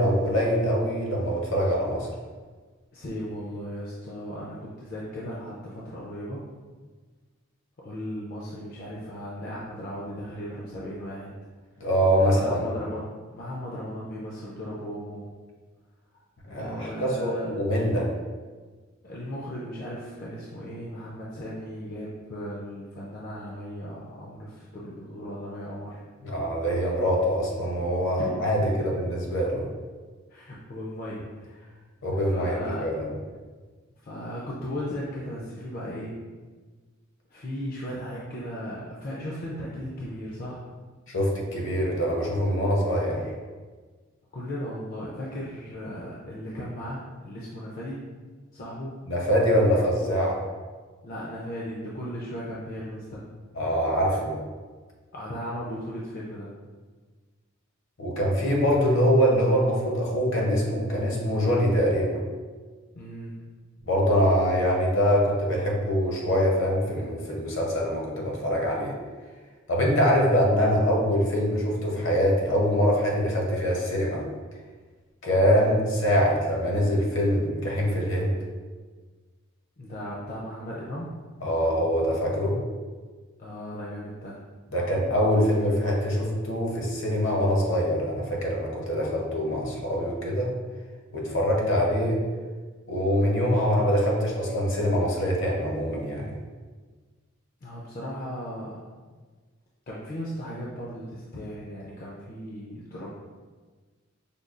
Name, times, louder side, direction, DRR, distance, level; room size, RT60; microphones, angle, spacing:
voice 1, 0.0-2.1 11.8-12.7 16.5-18.1 26.2-29.6 32.0-33.1 41.1-43.2 49.1-50.4 53.5-54.4 58.0-62.2 63.9-68.9 69.7-74.2 75.2-78.4 81.4-82.6 84.7-90.5 91.1-92.2 92.9-96.3, equal, 65° left, -2 dB, 0.8 m, -24 dB
voice 2, 2.9-6.4 7.8-11.3 12.2-15.2 16.5-17.5 19.0-26.0 28.2-28.9 30.3-31.8 32.3-32.9 34.0-36.1 37.3-40.6 44.3-48.0 48.5-48.9 51.0-53.2 55.1-56.5 62.9-63.3 79.8-81.2 83.4-84.4 97.6-98.8 99.9-103.1, equal, 45° left, -5 dB, 0.4 m, -36 dB
5.1 x 2.3 x 2.4 m, 1.4 s
head